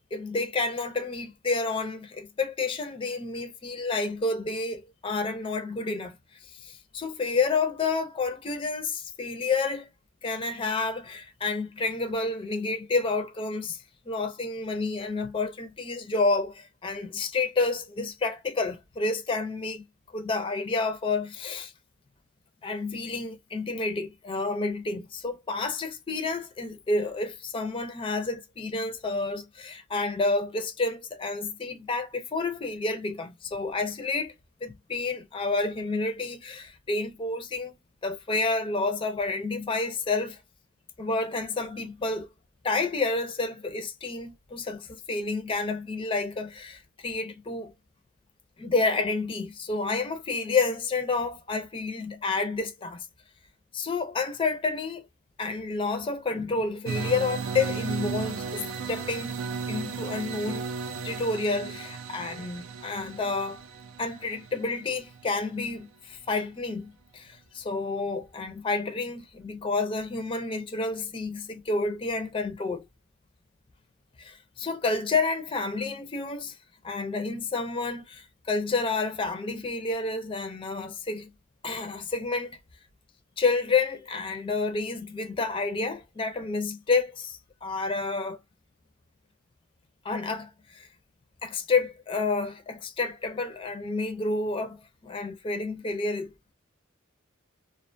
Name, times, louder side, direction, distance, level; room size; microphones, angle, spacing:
voice 1, 0.1-6.2 6.6-9.9 10.2-13.8 14.1-19.8 20.1-21.7 22.6-34.3 34.6-37.7 38.0-40.4 41.0-42.3 42.6-47.7 48.6-53.1 53.7-55.1 55.4-59.3 59.7-60.6 61.0-63.6 64.0-72.8 74.2-76.5 76.8-81.3 81.6-82.6 83.4-88.4 90.0-90.9 91.4-96.3, left 3 dB, 25° left, 0.4 m, -29 dB
sound 1, 56.8-65.6, right 5 dB, 85° right, 0.5 m, -35 dB
2.4 x 2.2 x 2.5 m
head